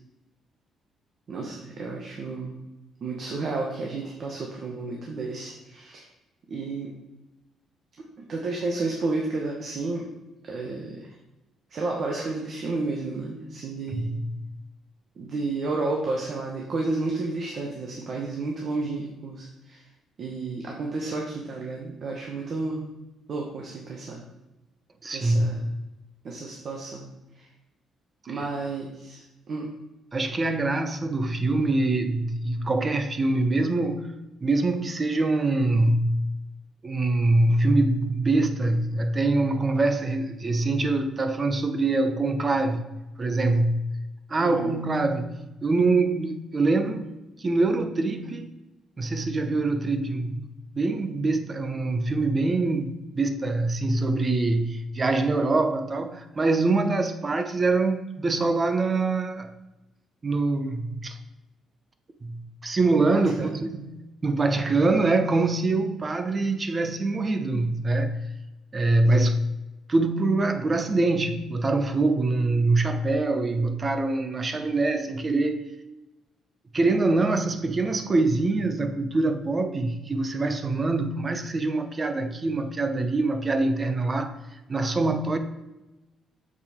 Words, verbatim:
Nossa, eu acho muito surreal que a gente passou por um momento desse. E tantas tensões políticas assim, é, sei lá, parece coisa de filme mesmo, né? Assim, de, de Europa, sei lá, de coisas muito distantes, assim, países muito longínquos. E aconteceu aqui, tá ligado? Eu acho muito louco, assim, pensar Sim. nessa, nessa situação. Mas. Hum, Acho que a graça do filme, e qualquer filme, mesmo, mesmo que seja um, um filme besta, até em uma conversa re- recente eu estava falando sobre o Conclave, por exemplo. Ah, o Conclave. Eu não, eu lembro que no Eurotrip, não sei se você já viu o Eurotrip, bem besta, um filme bem besta, assim, sobre viagem na Europa e tal, mas uma das partes era o pessoal lá na, no, simulando como Vaticano. se- no Vaticano, é como se o padre tivesse morrido, né? É, mas tudo por, por acidente. Botaram fogo num, num chapéu e botaram na chaminé sem querer. Querendo ou não, essas pequenas coisinhas da cultura pop que você vai somando, por mais que seja uma piada aqui, uma piada ali, uma piada interna lá, na somatória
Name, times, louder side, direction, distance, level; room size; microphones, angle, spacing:
voice 1, 1.3-2.6 3.0-6.1 6.5-6.9 8.2-10.0 10.4-11.1 11.7-14.1 15.2-19.8 20.2-22.9 23.3-24.2 25.1-25.6 26.2-27.1 27.3-27.5 28.3-29.7 44.4-44.8 63.1-63.5, right 3 dB, 45° right, 1.1 m, -31 dB
voice 2, 13.9-14.4 25.0-25.5 28.3-28.5 30.1-36.2 36.8-42.8 43.2-43.8 44.3-48.5 49.0-50.5 50.7-59.5 60.2-61.2 62.2-68.3 68.7-69.5 69.9-75.7 76.7-85.4, right 2 dB, 25° right, 0.7 m, -24 dB
6.9 x 5.7 x 5.0 m
cardioid pair, 130°, 0 cm